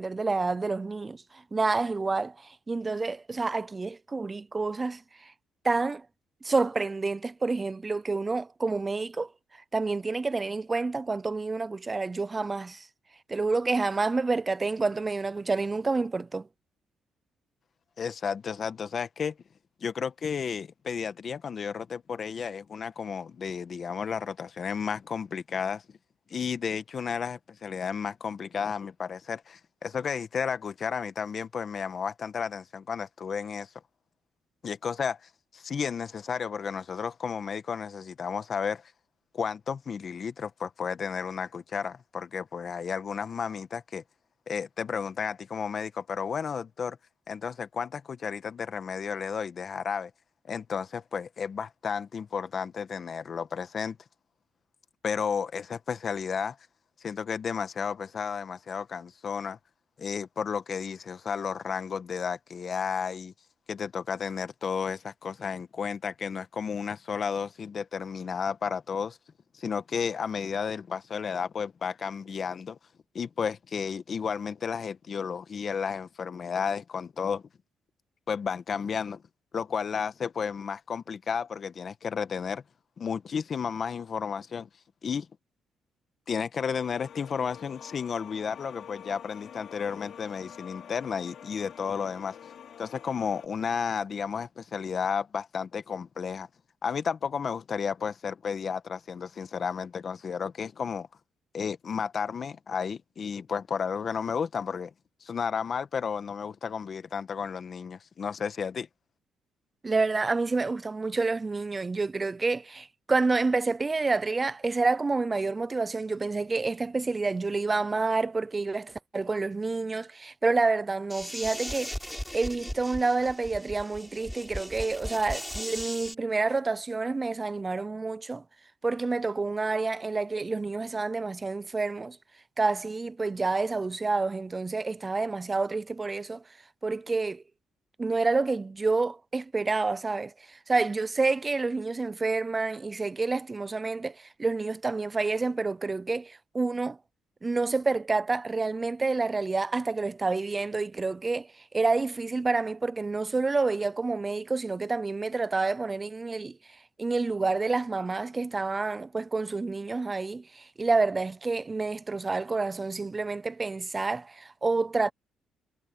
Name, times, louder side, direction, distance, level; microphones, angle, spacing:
voice 1, 0.0-5.3 5.6-6.0 6.4-9.3 9.7-12.9 13.3-16.5 109.8-121.9 122.3-128.4 128.8-132.2 132.6-136.4 136.8-137.4 138.0-147.0 147.4-156.5 157.0-165.1, right 3 dB, 25° right, 0.4 m, -28 dB
voice 2, 18.0-19.4 19.8-25.8 26.3-33.7 34.6-38.8 39.3-44.0 44.5-47.0 47.3-50.1 50.5-54.0 55.0-56.6 57.0-59.6 60.0-63.3 63.7-69.2 69.5-72.8 73.1-77.4 78.3-79.2 79.5-82.6 83.0-84.7 85.0-85.3 86.3-92.4 92.8-96.5 96.8-101.1 101.5-104.9 105.2-108.9, left 6 dB, 45° left, 1.5 m, -32 dB
sound 1, 86.7-93.5, left 8 dB, 65° left, 3.1 m, -47 dB
sound 2, 121.1-126.1, equal, ahead, 5.8 m, -37 dB
cardioid pair, 90°, 0 cm